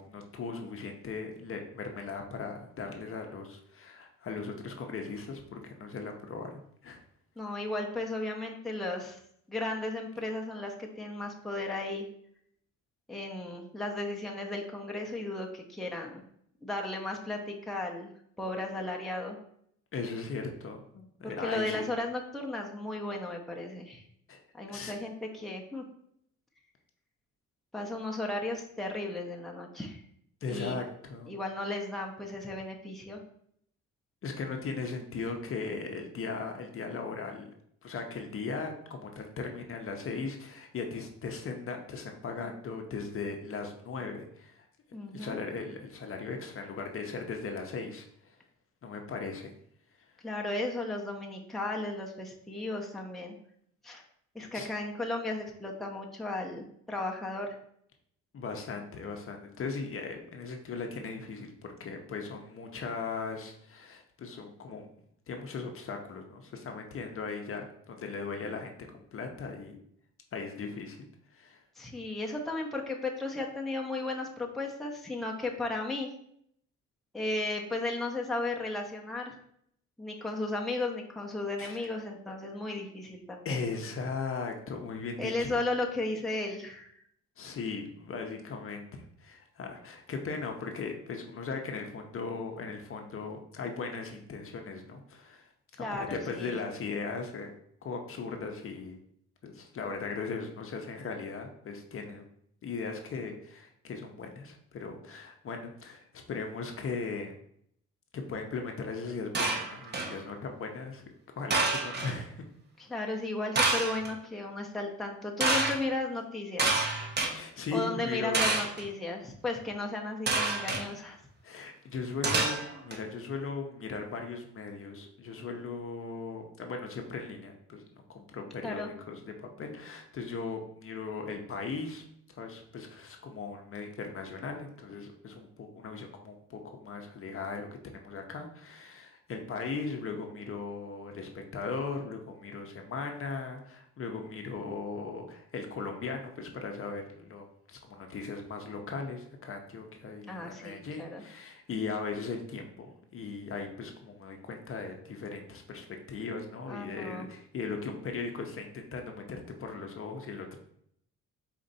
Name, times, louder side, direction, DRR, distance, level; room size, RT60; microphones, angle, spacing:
voice 1, 0.0-7.0 19.9-21.9 24.3-24.4 24.7-24.9 30.4-31.3 34.2-37.5 37.8-44.6 45.1-48.4 48.8-49.5 54.5-54.7 58.3-61.5 61.8-64.9 65.3-69.7 70.3-71.0 71.3-71.6 81.6-81.9 83.4-85.6 87.4-95.5 95.9-97.5 97.8-99.0 99.4-102.2 102.6-107.3 108.1-111.0 111.4-112.4 117.3-118.6 121.4-160.6, left 4 dB, 45° left, 3 dB, 0.7 m, -38 dB
voice 2, 7.4-9.2 9.5-12.1 13.1-16.2 16.6-18.1 18.4-19.4 21.2-24.0 24.5-25.8 27.7-30.0 30.5-30.8 31.3-33.2 44.9-45.4 50.2-53.4 53.8-54.0 54.3-57.5 71.8-76.1 77.1-79.4 80.0-83.7 85.2-87.0 95.8-96.6 112.8-116.8 117.7-121.2 128.6-128.9 150.3-151.2 156.7-157.3, left 2 dB, ahead, -1 dB, 0.6 m, -35 dB
sound 1, 109.3-110.2 111.5-112.1 113.5-114.1 115.4-115.8 116.6-117.3 118.3-118.8 120.3-120.8 122.2-123.0, right 3 dB, 35° right, 0.8 m, -28 dB
4.2 x 2.5 x 3.9 m, 0.69 s
cardioid pair, 90°, 30 cm